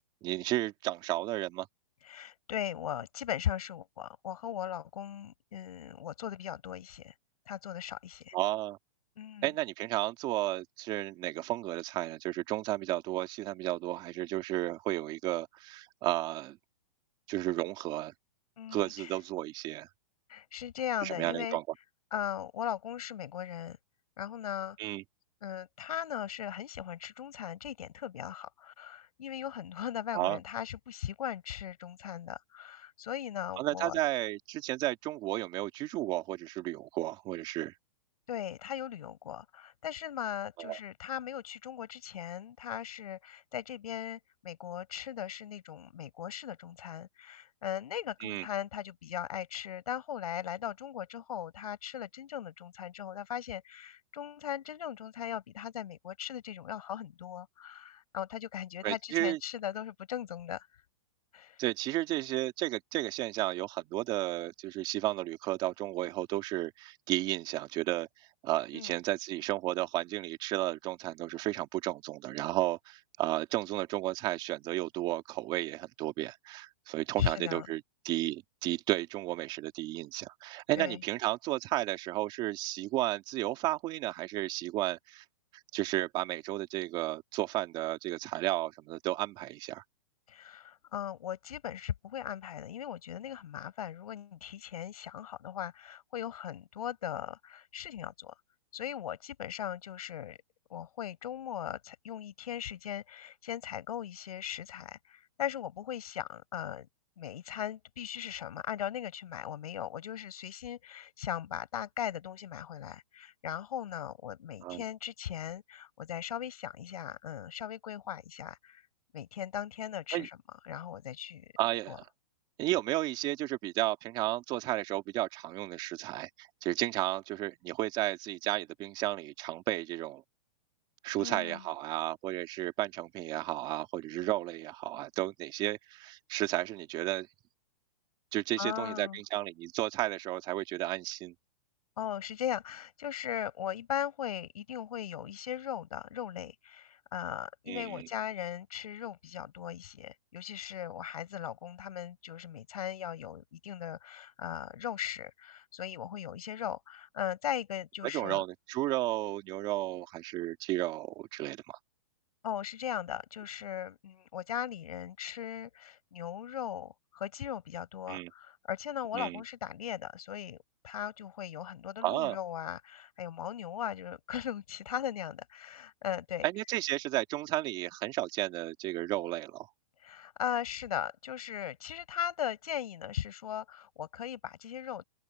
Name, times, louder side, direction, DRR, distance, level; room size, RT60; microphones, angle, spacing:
voice 1, 0.2-1.7 8.3-8.8 9.4-16.6 17.3-18.1 18.7-19.9 21.0-21.6 24.8-25.0 30.1-30.4 33.6-37.7 40.6-40.8 48.2-48.4 58.8-59.4 61.6-68.1 68.4-85.2 85.7-89.8 114.6-114.8 120.1-120.3 121.6-122.1 122.6-130.2 131.0-137.3 138.3-141.3 147.7-148.1 158.0-161.8 168.1-168.3 169.1-169.4 172.0-172.4 176.4-179.7, right 16 dB, 20° right, 2.6 m, -33 dB
voice 2, 2.0-7.1 7.5-8.4 9.2-9.5 18.6-19.1 20.3-21.6 22.1-23.8 24.2-24.8 25.4-34.0 38.3-60.7 61.3-61.6 68.7-68.9 77.2-77.7 80.8-81.0 90.3-98.3 98.7-100.4 100.7-106.9 107.2-118.9 119.1-120.4 120.6-121.5 121.9-122.0 131.2-131.6 138.6-139.2 142.0-158.4 162.4-170.6 170.8-176.5 180.0-185.0, left 10 dB, 65° left, 5.3 m, -38 dB
open air
hypercardioid pair, 170°, 21 cm